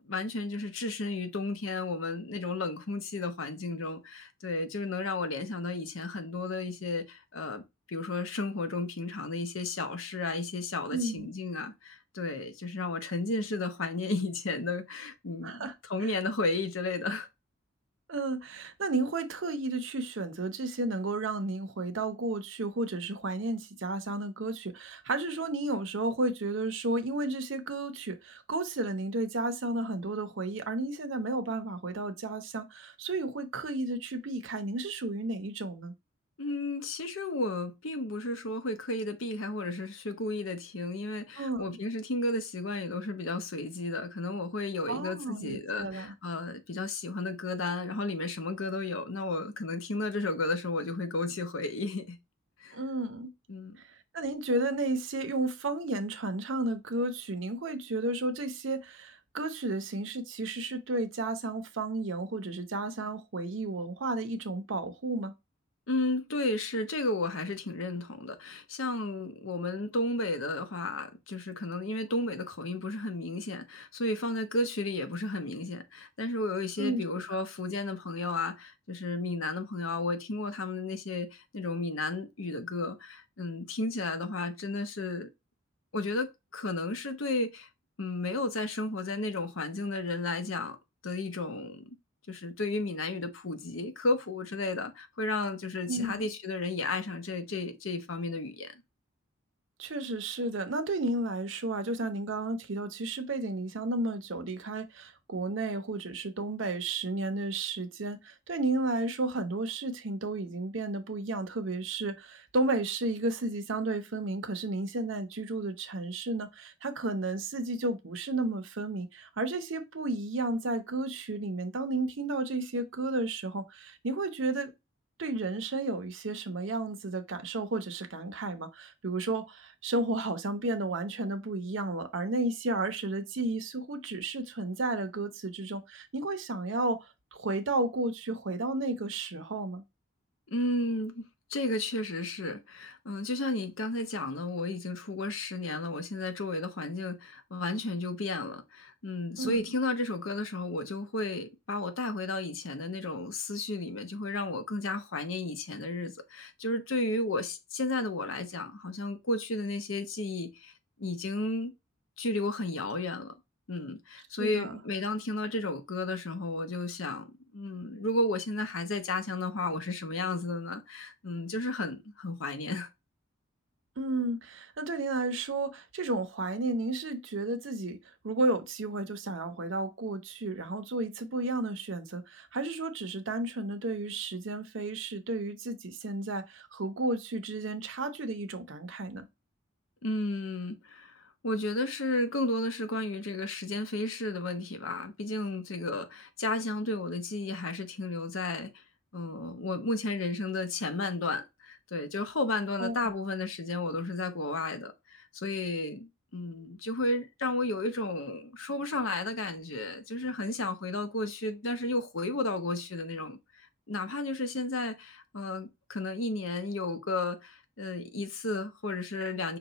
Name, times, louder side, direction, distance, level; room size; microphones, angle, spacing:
voice 1, 0.0-7.6 7.9-17.3 36.4-52.2 52.6-52.8 53.5-53.8 65.9-85.3 85.9-87.7 88.0-90.8 91.0-92.0 92.3-98.7 140.5-160.7 161.0-161.7 162.2-163.3 163.7-172.9 190.0-198.8 199.1-213.4 213.9-219.6, left 2 dB, 85° left, 0.9 m, -33 dB
voice 2, 10.9-11.3 15.4-15.7 18.1-35.9 41.4-41.6 44.9-46.1 52.7-53.3 54.1-65.3 76.8-77.0 95.9-96.3 99.8-124.7 125.2-139.8 149.4-149.6 164.4-164.7 174.0-178.0 178.2-189.3 202.8-203.1, right 2 dB, 75° right, 0.8 m, -32 dB
5.9 x 2.3 x 3.9 m
head